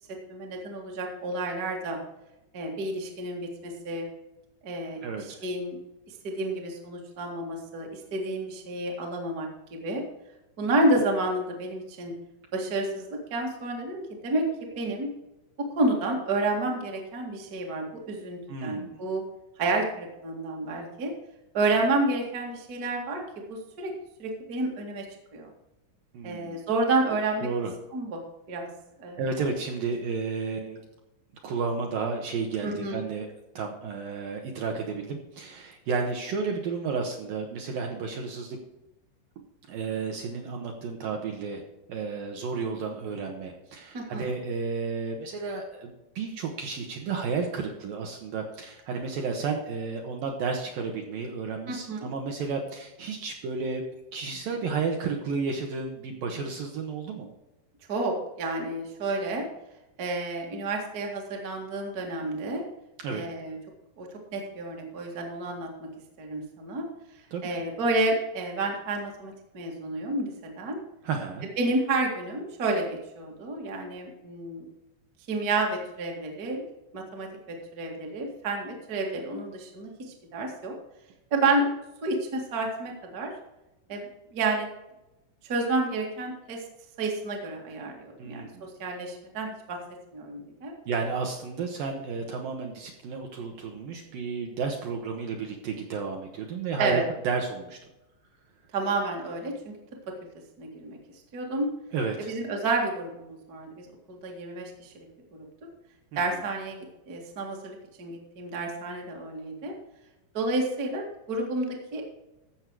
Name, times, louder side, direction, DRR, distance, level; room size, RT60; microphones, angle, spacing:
voice 1, 0.3-2.0 2.5-4.0 4.6-5.8 6.2-10.0 10.6-12.1 12.5-14.5 14.7-15.1 15.6-19.2 19.6-21.1 21.5-23.9 24.2-25.0 25.3-25.5 26.2-27.5 27.9-28.2 28.5-28.7 29.0-29.2 32.6-33.0 43.9-44.3 51.7-52.1 57.9-59.5 60.0-62.6 63.1-63.6 64.0-65.9 66.2-66.8 67.4-70.8 71.6-74.6 75.3-76.6 76.9-79.9 80.3-80.7 81.3-81.7 82.0-83.3 83.9-84.1 84.3-84.7 85.4-86.6 87.0-89.8 90.1-90.7 96.8-97.0 98.7-99.7 100.6-101.0 101.3-101.7 102.2-104.9 105.3-105.4 106.1-106.8 107.1-109.7 110.3-112.1, right 2 dB, 45° right, 1 dB, 1.2 m, -30 dB
voice 2, 5.0-5.4 18.5-18.9 26.1-26.6 27.4-27.7 29.2-30.8 31.4-33.3 33.6-38.6 39.7-41.6 41.9-53.8 54.1-57.3 63.0-63.2 67.3-67.4 71.0-71.5 88.2-88.6 90.9-97.8 101.9-102.3 106.1-106.2, right 5 dB, 65° right, 2 dB, 2.3 m, -32 dB
15.0 x 6.7 x 4.8 m, 0.93 s
omnidirectional pair, 5.2 m